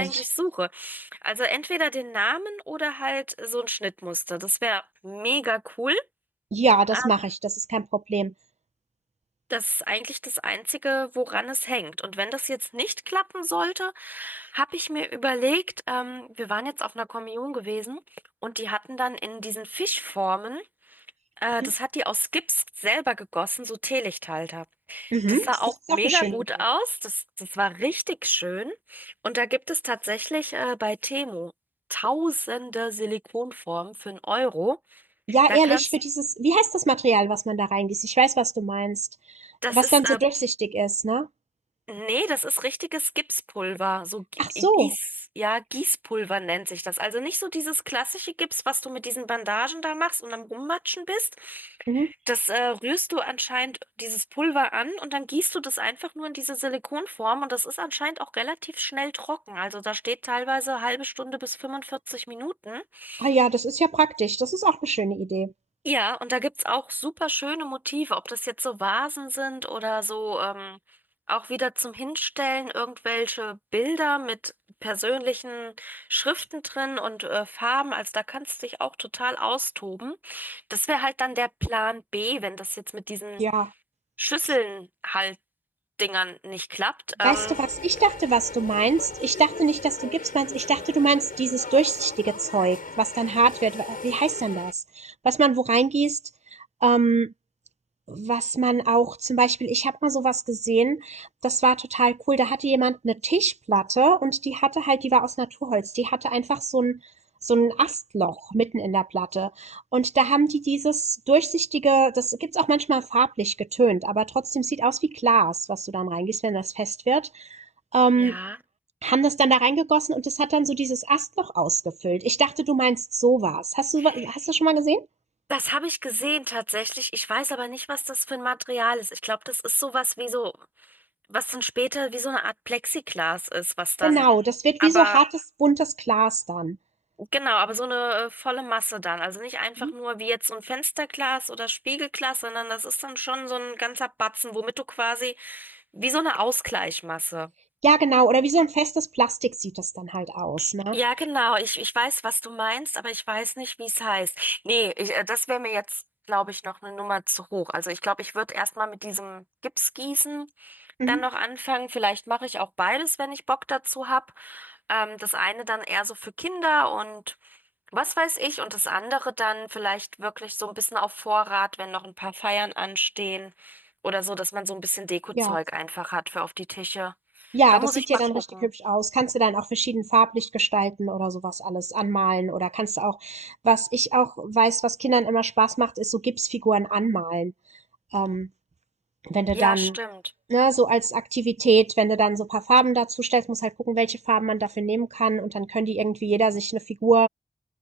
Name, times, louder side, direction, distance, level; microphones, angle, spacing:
voice 1, 0.0-6.0 6.9-7.1 9.5-18.0 18.4-20.7 20.9-21.0 21.4-31.5 31.9-35.0 35.5-35.8 39.6-40.2 41.9-45.0 45.4-63.3 65.8-70.8 71.3-74.5 74.8-83.4 84.2-85.4 86.0-87.6 118.2-118.6 124.0-124.2 125.5-130.5 131.3-134.2 134.8-135.2 137.2-147.5 150.6-156.0 156.3-159.4 159.8-167.6 167.9-177.1 177.4-178.7 189.5-190.2, right 1 dB, 10° right, 1.0 m, -28 dB
voice 2, 6.5-8.3 21.6-21.7 25.1-25.5 25.9-26.3 35.3-36.1 36.4-39.0 39.3-41.3 44.4-44.9 51.9-52.1 63.2-65.5 83.4-83.7 87.2-96.2 96.8-97.3 98.1-107.0 107.4-117.6 117.9-118.4 119.0-125.1 134.0-135.3 135.6-136.8 139.8-139.9 147.8-151.0 161.0-161.2 175.4-175.6 177.5-187.5 188.1-188.5 189.3-189.9 190.5-197.3, right 4 dB, 50° right, 0.7 m, -23 dB
sound 1, 87.2-94.7, left 3 dB, 75° left, 6.8 m, -37 dB
wide cardioid pair, 50°, 15 cm